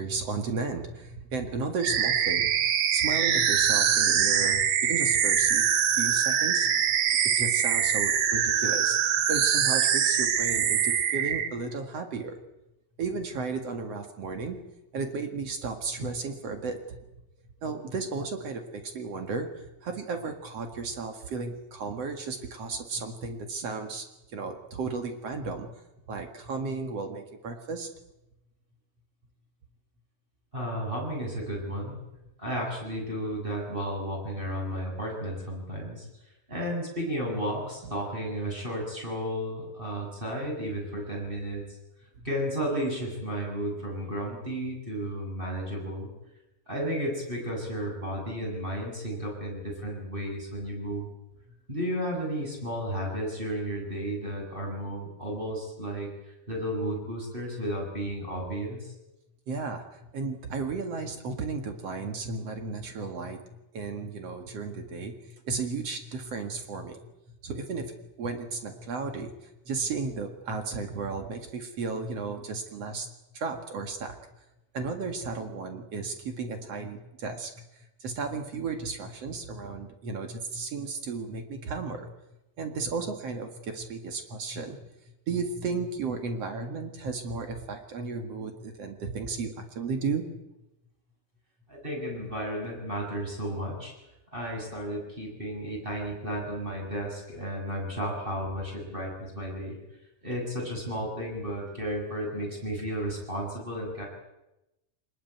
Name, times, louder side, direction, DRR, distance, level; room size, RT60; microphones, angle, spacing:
voice 1, 0.0-2.5 2.9-6.7 7.2-12.4 13.0-14.6 14.9-17.0 17.6-24.0 24.3-25.7 26.1-27.9 59.5-63.4 63.7-65.1 65.5-67.0 67.4-67.9 68.2-69.3 69.7-74.2 74.7-77.5 78.0-82.1 82.6-84.8 85.3-90.2, right 4 dB, 50° right, 5 dB, 2.3 m, -34 dB
sound 1, 1.8-11.5, right 9 dB, 70° right, 3.4 m, -24 dB
voice 2, 30.5-32.0 32.4-36.1 36.5-41.7 42.2-46.1 46.7-51.1 51.7-58.9 91.7-93.9 94.3-99.8 100.2-104.0, equal, 10° right, -1 dB, 8.0 m, -33 dB
24.0 x 20.0 x 9.3 m, 0.96 s
omnidirectional pair, 4.6 m